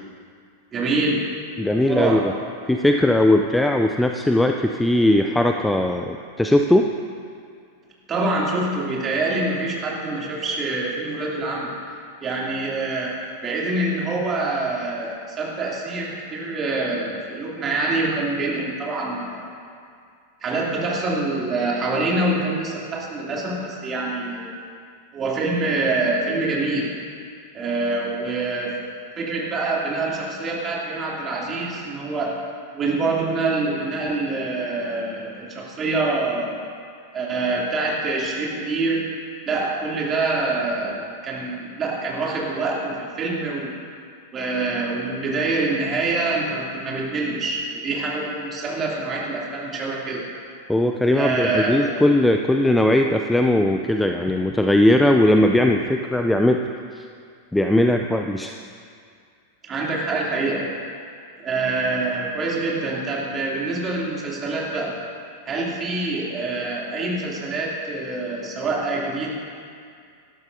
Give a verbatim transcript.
جميل. جميل أوي ده، آه. في فكرة وبتاع وفي نفس الوقت في حركة. أنت شُفته؟ طبعًا شُفته، بيتهيأ لي ما فيش حد ما شافش فيلم ولاد العم، يعني بعيدًا إن هو ساب تأثير كتير في قلوبنا يعني، وكان بينقل طبعًا حاجات بتحصل حوالينا واللي كان لسه بتحصل للأسف، بس يعني هو فيلم فيلم جميل. آآ وفكرة بقى بناء الشخصية بتاعة كريم عبد العزيز إن هو وبرضه بناء ال بناء ال الشخصية آآ بتاعة شريف منير، لأ كل ده كان لأ كان واخد وقته في الفيلم و و ومن البداية للنهاية أنت ما بت ما بتملّش، ودي حاجة برضه مش سهلة في نوعية الأفلام اللي شبه كده. هو كريم عبد العزيز آآ كل كل نوعية أفلامه كده يعني متغيّرة، ولمّا بيعمل فكرة بيعمل بيعملها كويس. عندك حق الحقيقة. آآ كويس جدًا. طب بالنسبة للمسلسلات بقى، هل في آآ أي مسلسلات آه، سواء جديد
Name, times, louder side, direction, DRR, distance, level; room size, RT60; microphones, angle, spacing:
voice 1, 0.7-1.2 1.9-2.2 8.1-19.5 20.4-24.5 25.1-26.9 27.5-28.8 29.2-32.4 32.7-36.6 37.1-39.0 39.5-43.8 44.3-50.2 51.1-51.8 59.6-60.7 61.4-64.9 65.5-69.3, right 3 dB, 25° right, -4 dB, 2.8 m, -25 dB
voice 2, 1.6-2.3 2.7-6.9 50.7-56.6 56.9-57.0 57.5-58.5, left 1 dB, 5° left, 4 dB, 0.5 m, -19 dB
19.0 x 12.0 x 2.7 m, 2.3 s
figure-of-eight pair, 90°, 0 cm